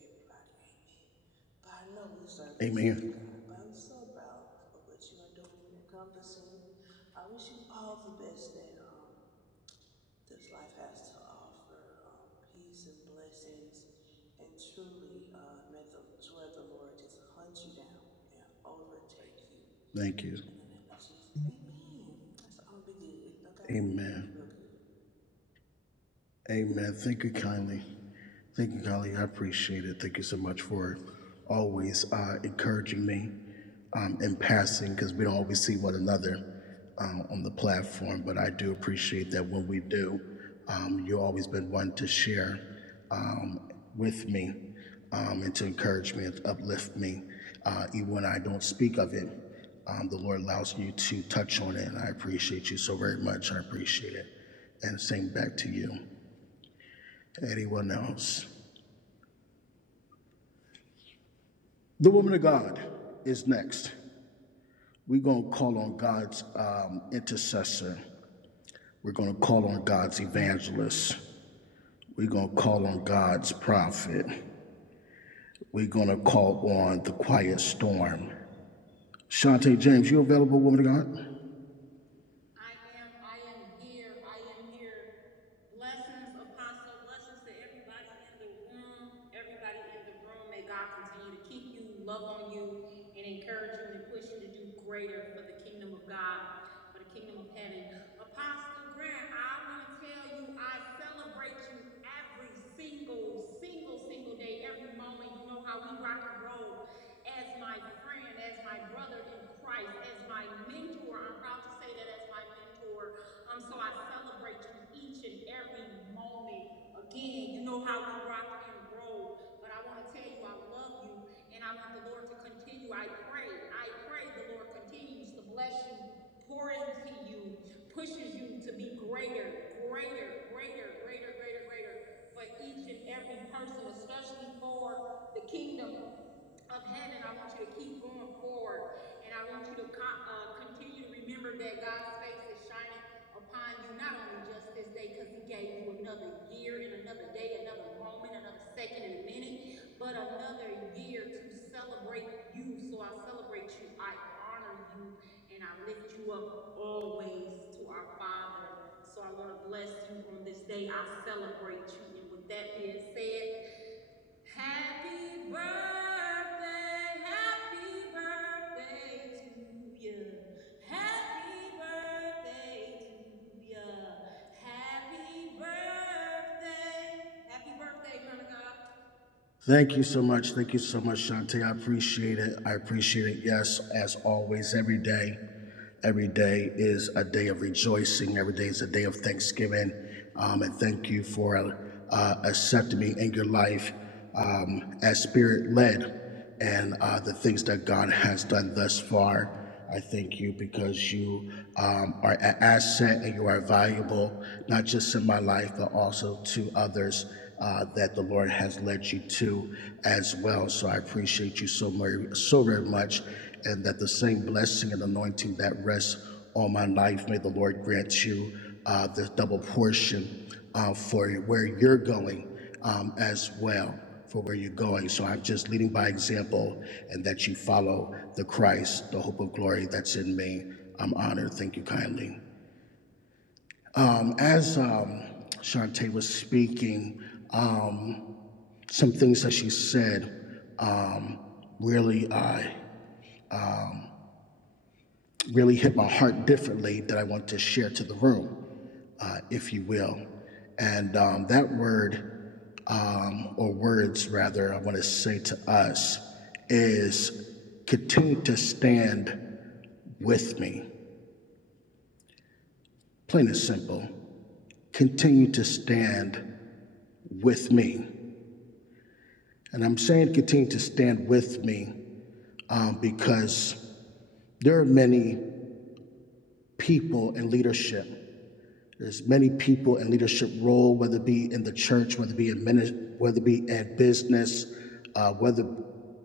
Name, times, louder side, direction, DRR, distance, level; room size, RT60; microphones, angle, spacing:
voice 1, 0.0-4.5 4.7-9.2 10.3-18.0 18.3-20.2 20.5-23.8 24.1-24.8, right 1 dB, 15° right, -4 dB, 4.4 m, -54 dB
voice 2, 2.6-3.0 19.9-20.4 21.4-21.5 23.7-24.2 26.5-27.8 28.6-31.0 31.5-33.3 33.9-36.4 37.0-42.6 43.1-43.6 43.9-44.5 45.1-49.3 49.9-54.2 54.8-56.0 57.3-58.5 62.0-62.9 63.3-64.0 65.1-68.1 69.0-71.2 72.2-74.4 75.7-78.4 79.3-81.3 179.7-185.4 185.7-191.7 192.1-196.1 196.6-199.5 199.9-224.0 224.3-230.6 231.0-232.4 233.9-238.2 238.9-240.3 240.8-241.4 241.8-242.8 243.5-244.1 245.4-248.5 249.2-250.2 250.8-252.2 252.9-256.2 256.7-257.3 257.9-259.4 260.1-260.9 263.3-264.1 264.9-266.4 267.3-268.1 269.7-271.9 272.7-273.8 274.6-275.4 276.8-278.1 279.0-285.8, left 3 dB, 45° left, 15 dB, 0.7 m, -27 dB
voice 3, 82.6-85.1 85.7-116.6 116.9-126.0 126.5-131.9 132.3-135.0 135.3-136.1 136.6-143.0 143.3-156.4 156.7-158.7 159.0-164.0 164.4-178.8, right 2 dB, 35° right, -1 dB, 4.6 m, -43 dB
25.5 x 22.0 x 8.0 m, 2.3 s
head